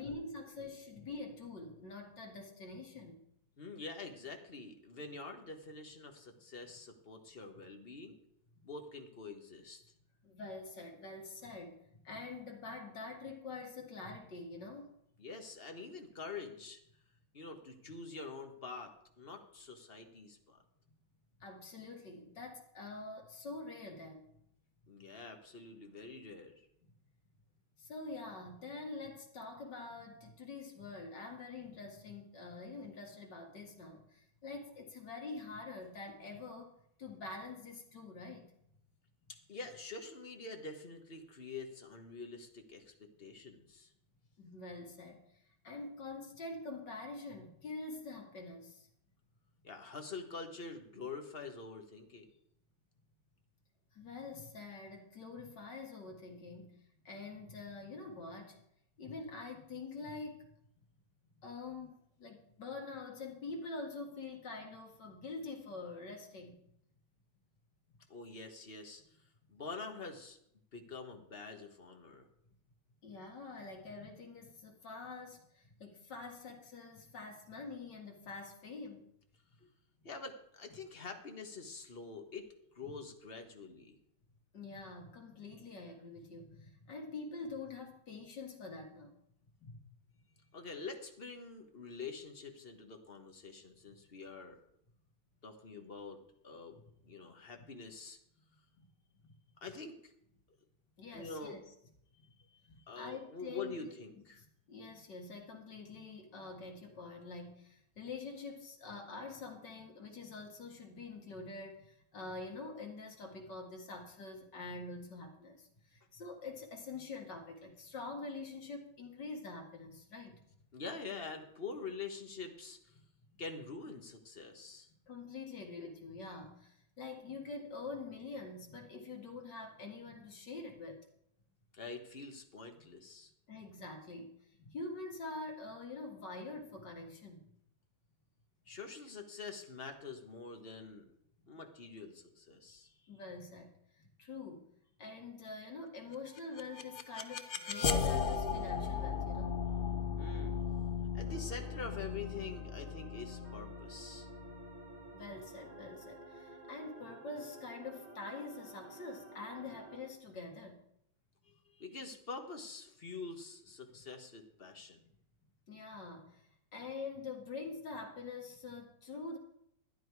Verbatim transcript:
Meaning success should be a tool, not a destination. Hmm, yeah, exactly. When your definition of success supports your well being, both can coexist. Well said, well said. And but that requires a clarity, you know. Yes, and even courage, you know, to choose your own path, not society's path. Absolutely. That's uh so rare then. Yeah, absolutely, very rare. So yeah, then let's talk about today's world. I'm very interesting, uh, you know, interested about this now. Like it's very harder than ever to balance these two, right? Yeah, social media definitely creates unrealistic expectations. Well said. And constant comparison kills the happiness. Yeah, hustle culture glorifies overthinking. Well said. It glorifies overthinking. And uh, you know what? Even I think like um like burnouts and people also feel kind of uh, guilty for resting. Oh, yes, yes. Burnout has become a badge of honor. Yeah, like everything is so fast, like fast success, fast money, and the fast fame. Yeah, but I think happiness is slow, it grows gradually. Yeah, completely I agree with you. And people don't have patience for that now. Okay, let's bring relationships into the conversation since we are talking about, uh, you know, happiness. I think, you Yes, know, yes. uh, I what do think, you think? yes, yes, I completely uh, get your point. Like, relationships uh, are something which is also should be included, uh, you know, in this topic of the success and also happiness. So it's essential topic. Like, strong relationship increase the happiness, right? Yeah, yeah, and poor relationships can ruin success. Completely agree with you. Yeah, like you can earn millions, but if you don't have anyone to share it with. Yeah, it feels pointless. Exactly. Humans are, uh, you know, wired for connection. Social success matters more than material success. Well said. True. And, uh, you know, emotional wealth is kind of greater than this financial wealth, you know. Hmm. At the center of everything, I think, is purpose. Well said, well said. And purpose kind of ties the success and the happiness together. Because purpose fuels success with passion. Yeah. And uh, brings the happiness uh, through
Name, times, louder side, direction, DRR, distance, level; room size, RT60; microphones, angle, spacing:
voice 1, 0.0-3.2 10.2-15.0 21.4-24.4 26.8-26.9 27.8-38.5 44.4-48.9 53.9-56.7 57.0-58.6 59.0-60.5 61.4-66.6 67.9-68.0 73.0-79.1 82.9-83.0 84.5-89.2 89.6-89.8 99.2-99.3 101.0-101.6 102.7-120.6 123.3-123.4 125.1-131.0 133.5-137.5 143.1-144.7 145.0-149.6 155.1-160.8 165.7-169.4, left 3 dB, 80° left, 1 dB, 2.6 m, -46 dB
voice 2, 3.6-8.2 8.6-9.9 15.2-16.8 17.3-20.6 24.9-26.7 39.3-43.9 49.6-52.3 68.1-69.0 69.5-70.4 70.7-72.3 79.6-79.7 80.0-84.0 90.5-94.6 95.4-96.8 97.0-98.2 99.6-100.1 101.1-101.6 102.4-102.6 102.9-104.4 120.7-123.0 123.4-124.9 131.7-133.3 138.7-141.1 141.5-143.0 150.2-150.8 151.1-154.3 161.4-165.0, left 4 dB, 35° left, 5 dB, 1.4 m, -46 dB
sound 1, 146.4-155.3, left 6 dB, 60° left, 0.5 m, -37 dB
sound 2, 151.3-160.0, right 2 dB, 85° right, 3.7 m, -52 dB
12.0 x 10.0 x 4.7 m, 0.73 s
omnidirectional pair, 1.9 m